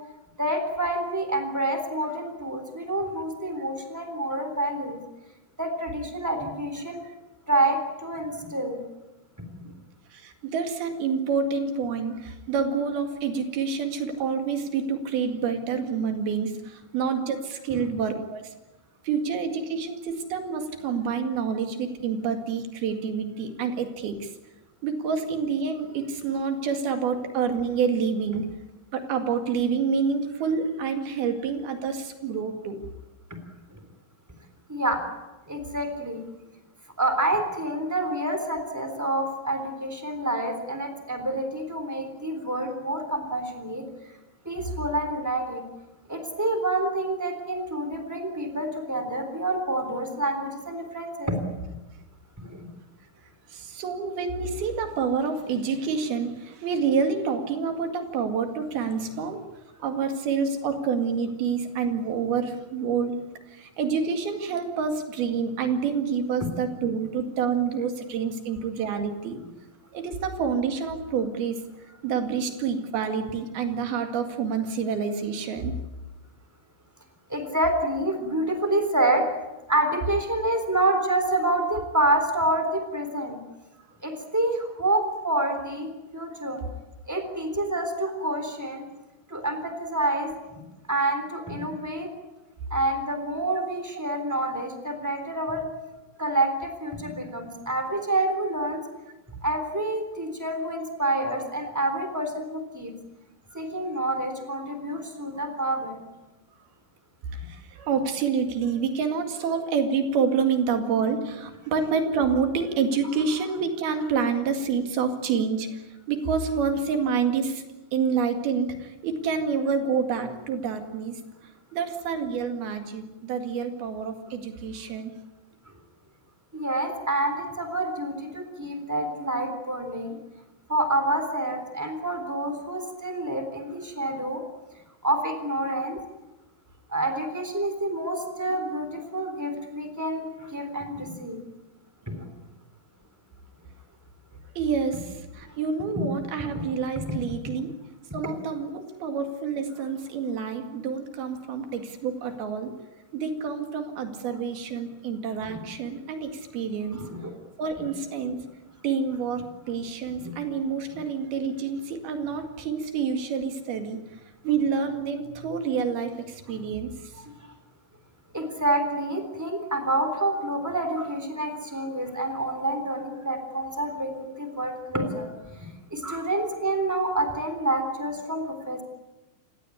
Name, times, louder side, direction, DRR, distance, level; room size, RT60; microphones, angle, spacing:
voice 1, 0.4-5.0 5.6-7.0 7.5-8.8 9.5-9.7 17.7-17.8 34.7-35.0 35.5-36.2 37.0-43.8 44.4-45.6 46.1-51.4 51.7-51.8 52.4-52.7 77.3-79.3 79.7-83.4 84.0-86.6 87.1-88.8 89.3-90.6 90.9-92.1 92.7-95.7 96.2-98.8 99.4-102.9 103.5-106.0 126.5-130.1 130.7-134.4 135.0-136.0 136.9-141.4 142.1-142.2 146.5-146.6 147.1-147.2 154.2-154.3 155.4-155.6 156.9-157.3 157.8-157.9 160.2-160.3 167.2-167.3 168.3-178.8, right 1 dB, 5° right, 7 dB, 2.5 m, -28 dB
voice 2, 10.1-18.4 19.0-24.3 24.8-28.5 28.9-32.8 53.5-59.4 59.8-63.2 63.5-69.4 69.9-71.6 72.0-75.8 107.3-115.8 116.1-117.6 117.9-121.2 121.7-125.2 144.6-147.7 148.1-152.7 153.1-157.0 157.6-158.4 158.8-164.0 164.4-167.1, right 6 dB, 60° right, 6 dB, 3.6 m, -28 dB
28.5 x 17.0 x 9.8 m, 1.1 s
omnidirectional pair, 5.6 m